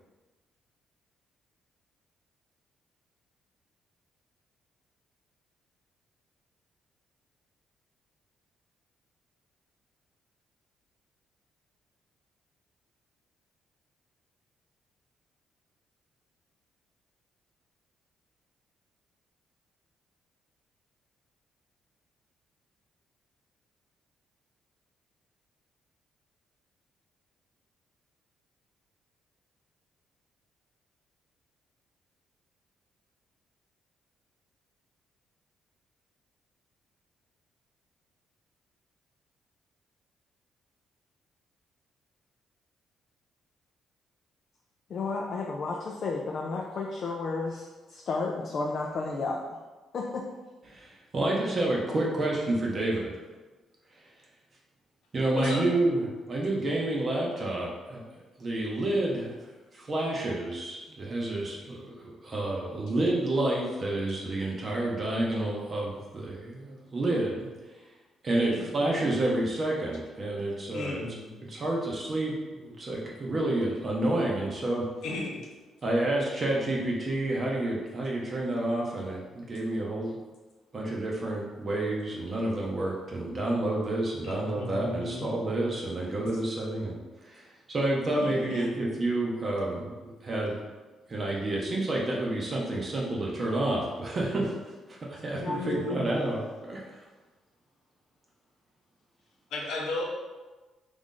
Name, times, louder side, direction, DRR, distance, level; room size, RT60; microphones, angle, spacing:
voice 1, 44.9-47.6 47.9-49.4 49.9-50.2, left 3 dB, 55° left, -1 dB, 0.4 m, -32 dB
voice 2, 50.6-53.2 53.9-54.3 55.1-67.9 68.2-71.0 71.4-74.9 75.8-80.2 80.7-90.6 91.1-97.1, right 1 dB, 40° right, -3 dB, 0.6 m, -29 dB
voice 3, 70.7-71.3 75.0-75.4 84.2-85.3 88.1-88.7 95.3-96.1 99.5-100.1, left 2 dB, 90° left, -1 dB, 0.7 m, -34 dB
3.1 x 2.5 x 3.8 m, 1.2 s
cardioid pair, 90°, 0 cm